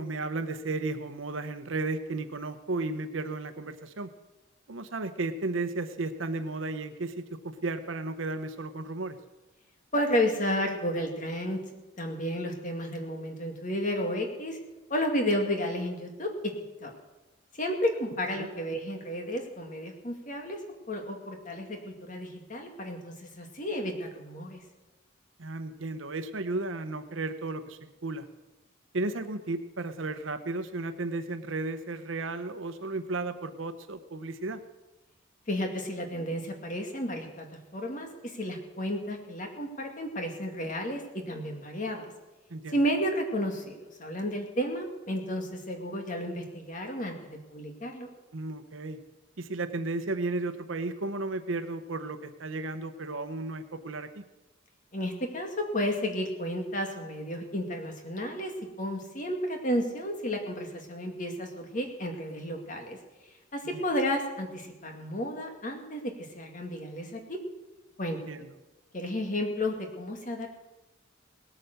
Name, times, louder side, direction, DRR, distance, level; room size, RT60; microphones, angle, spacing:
voice 1, 0.0-4.1 4.7-9.2 18.4-18.5 25.4-28.3 28.9-34.6 42.5-42.7 48.3-49.0 49.4-54.2 63.7-63.8 68.3-68.5, right 2 dB, 75° right, 10 dB, 0.9 m, -34 dB
voice 2, 9.9-11.6 12.0-14.6 14.9-16.5 16.8-16.9 17.5-20.6 20.9-24.6 35.5-37.5 37.7-42.1 42.7-48.1 54.9-58.5 58.8-63.0 63.5-67.4 68.0-68.5 68.9-70.5, equal, 40° left, 3 dB, 2.1 m, -32 dB
18.5 x 9.1 x 6.6 m, 1.1 s
head